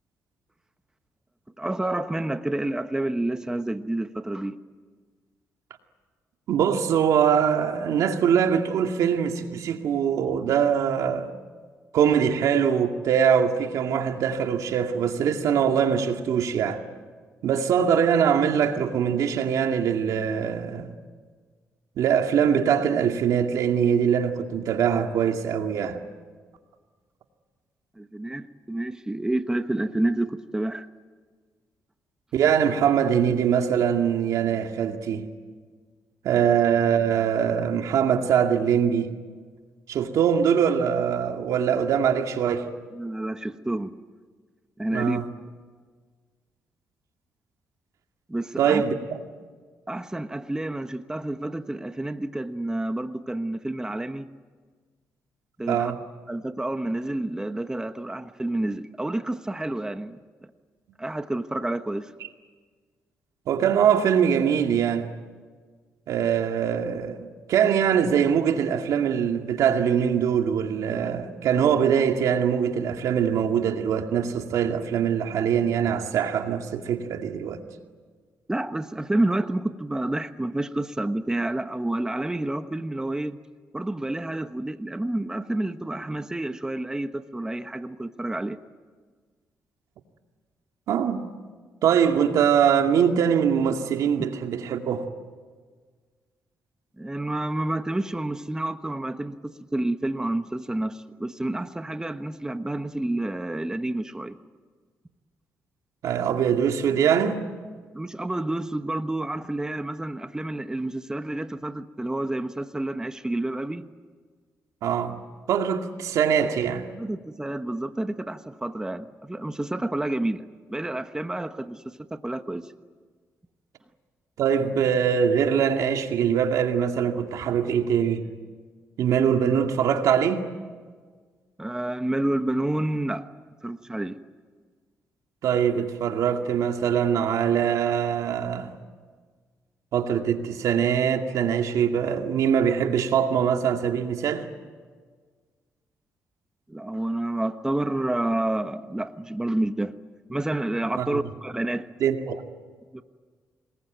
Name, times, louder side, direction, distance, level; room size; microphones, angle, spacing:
voice 1, 1.6-4.6 28.0-30.9 42.9-43.9 44.8-45.2 48.3-48.8 49.9-54.3 55.6-55.9 56.3-60.5 61.0-62.1 78.5-83.4 83.7-88.6 97.0-104.4 107.9-113.8 117.0-122.7 131.6-133.3 133.6-134.2 146.7-149.9 150.3-151.9 152.9-153.0, right 1 dB, 10° right, 1.2 m, -29 dB
voice 2, 6.5-11.3 11.9-16.8 17.4-20.9 22.0-26.0 32.3-35.3 36.2-39.1 39.9-42.7 44.9-45.2 48.6-49.2 55.7-56.0 63.5-65.1 66.1-77.6 90.9-91.3 91.8-95.1 106.0-107.5 114.8-115.2 115.5-116.9 124.4-128.2 129.0-130.4 135.4-138.7 139.9-144.5 151.0-151.1 152.0-152.4, right 8 dB, 80° right, 2.2 m, -23 dB
27.0 x 21.5 x 9.3 m
cardioid pair, 75°, 6 cm